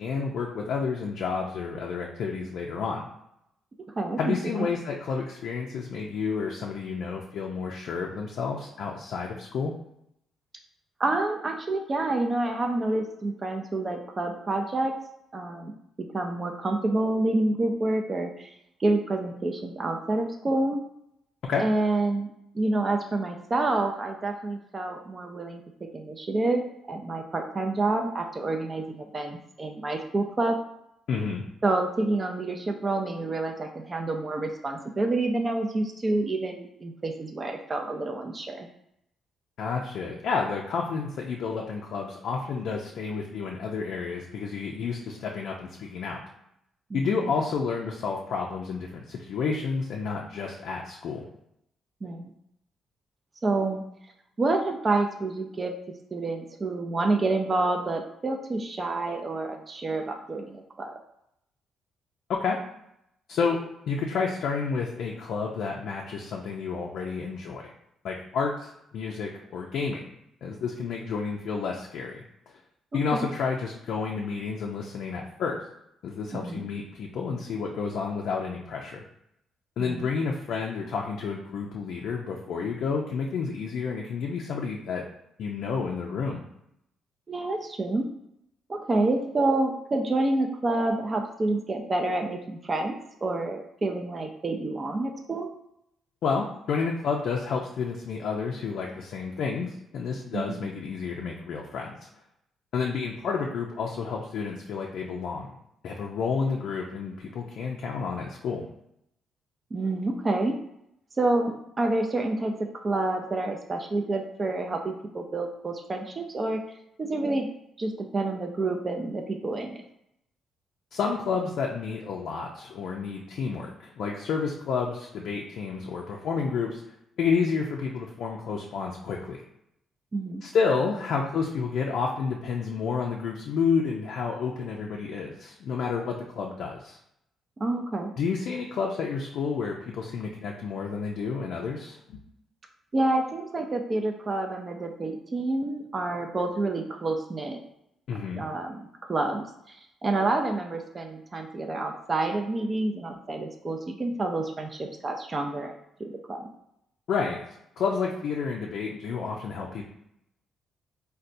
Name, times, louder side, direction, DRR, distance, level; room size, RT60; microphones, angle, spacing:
voice 1, 0.0-3.0 4.2-9.7 21.4-21.6 31.1-31.4 39.6-46.2 46.9-51.3 62.3-62.6 63.3-63.6 63.8-67.7 68.0-70.1 70.4-72.5 72.9-75.6 76.0-79.0 79.8-85.0 85.4-86.4 96.2-102.1 102.7-105.5 105.8-108.7 120.9-126.8 127.2-129.4 130.4-137.0 138.2-142.2 148.1-148.4 157.1-157.4 157.8-159.8, left 5 dB, 70° left, 0 dB, 0.4 m, -30 dB
voice 2, 4.0-4.7 11.0-14.9 15.3-15.7 16.0-18.5 18.8-20.8 21.6-22.3 22.5-26.6 26.9-30.6 31.6-38.7 46.9-47.1 52.0-52.3 53.4-53.8 54.4-55.7 56.1-61.0 73.1-73.3 76.3-76.7 79.8-80.1 87.3-88.1 88.7-95.5 100.3-100.7 109.7-110.5 111.2-116.6 117.0-117.5 117.8-119.8 130.1-130.5 137.6-138.1 142.9-147.6 148.3-148.8 149.1-155.7 156.0-156.4, right 2 dB, 30° right, 3 dB, 0.3 m, -28 dB
4.1 x 2.1 x 2.5 m, 0.78 s
cardioid pair, 90°, 0 cm